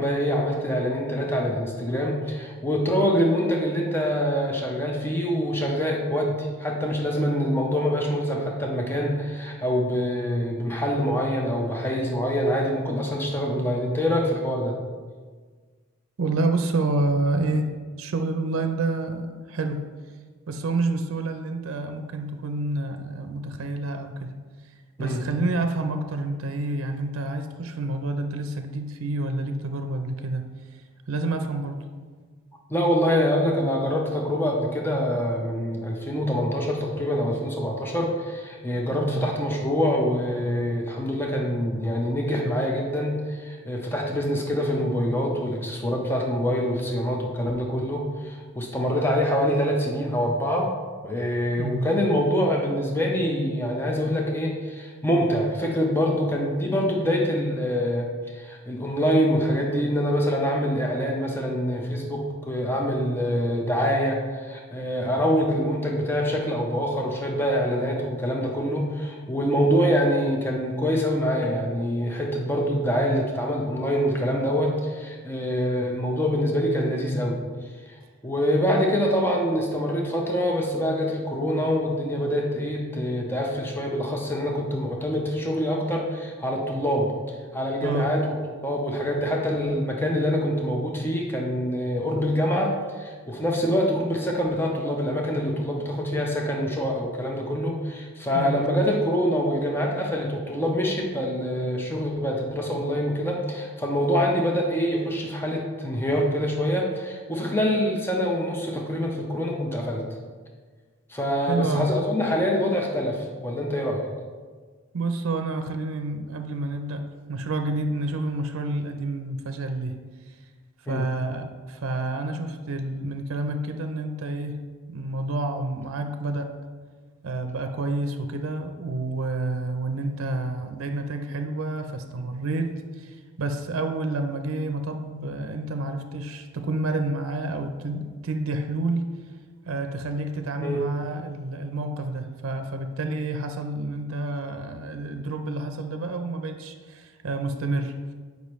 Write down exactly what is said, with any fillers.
إيه، عملت إعلانين تلاتة على الإنستجرام، وتروّج للمنتج اللي أنت شغّال فيه وشغّال ودّي، حتى مش لازمًا إن الموضوع ما يبقاش ملزم حتى بمكان أو ب بمحل معيّن أو بحيّز معيّن، عادي ممكن أصلًا تشتغل أونلاين، أنت إيه رأيك في الحوار ده؟ والله بُص، هو إيه، الشغل الأونلاين ده حلو، بس هو مش بالسهولة اللي أنت ممكن تكون متخيّلها أو كده. بس إمم. خلّيني أفهم أكتر، أنت إيه يعني أنت عايز تخش في الموضوع ده، أنت لسه جديد فيه والّا ليك تجارب قبل كده؟ لازم أفهم برضه. لأ والله أقول لك أنا جرّبت تجربة قبل كده من ألفين وتمنتاشر تقريبًا أو ألفين وسبعتاشر، آآ جرّبت فتحت مشروع والحمد لله كان يعني نجح معايا جدًا، آآ فتحت business كده في الموبايلات والإكسسوارات بتاعة الموبايل والصيانات والكلام ده كلّه، واستمريت عليه حوالي تلات سنين أو أربعة، آآ وكان إمم. الموضوع بالنسبة لي يعني عايز أقول لك إيه، ممتع. فكرة برضه كان دي برضه بداية ال الأونلاين والحاجات دي، إن أنا مثلًا أعمل إعلان مثلًا فيسبوك، أعمل آه، دعاية، آآ أروّج للمنتج بتاعي بشكل أو بآخر، وشوية بقى إعلانات والكلام ده كلّه، والموضوع يعني كان كويس أوي معايا، يعني حتّة برضه الدعاية اللي بتتعمل أونلاين والكلام دوّة، آآ الموضوع بالنسبة لي كان لذيذ أوي. وبعد كده طبعًا استمريت فترة، بس بقى جات الكورونا والدنيا بدأت إيه، ت تقفّل شوية، بالأخص إن أنا كنت مُعتمد في شغلي أكتر على الطلاب، على آه. الجامعات والطلاب والحاجات دي، حتى المكان اللي أنا كنت موجود فيه كان قُرب الجامعة، وفي نفس الوقت قُرب السكن بتاع الطلاب، الأماكن اللي الطلاب بتاخد فيها سكن وشُقق والكلام ده كلّه. أيوه. فلمّا جات الكورونا والجامعات قفلت والطلاب مشيت، بقى ال الشغل بقت الدراسة أونلاين وكده، فالموضوع عندي بدأ إيه، يخش في حالة انهيار كده شوية، وفي خلال سنة ونُص تقريبًا في الكورونا كنت قفلت. حلو فبس أوي. حظ أظن حاليًا الوضع اختلف، والّا أنت إيه رأيك؟ بُص، هو أنا خلّيني ن قبل ما نبدأ مشروع جديد نشوف المشروع القديم فشل ليه. ف إمم. فأنا شُفت ال من كلامك كده إن أنت إيه، الموضوع معاك بدأ آآ بقى كويس وكده، و وإن أنت لقيت نتايج حلوة فاستمريت. بس أول لمّا جه مطب آه، أنت ما عرفتش تكون مرن معاه أو ت تدّي حلول آآ تخلّيك تتعامل إمم. مع ال الموقف ده. ف فبالتالي حصل إن أنت الdrop اللي حصل ده بقى وما بقيتش آآ مستمر.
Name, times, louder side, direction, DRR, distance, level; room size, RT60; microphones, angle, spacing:
voice 1, 0.0-14.8 25.0-25.2 32.7-50.7 51.0-77.4 77.9-78.0 78.2-87.1 87.5-88.2 88.6-110.0 111.1-114.1 120.9-121.0 140.6-140.8, equal, 10° left, 0 dB, 0.6 m, -25 dB
voice 2, 16.2-19.9 20.5-24.3 25.0-30.5 31.1-31.9 39.0-39.3 51.6-51.9 87.8-88.1 98.3-98.7 111.5-111.9 114.9-120.0 120.9-126.6 127.2-139.0 139.7-147.9, right 2 dB, 85° right, 7 dB, 0.5 m, -29 dB
8.1 x 5.2 x 3.1 m, 1.5 s
head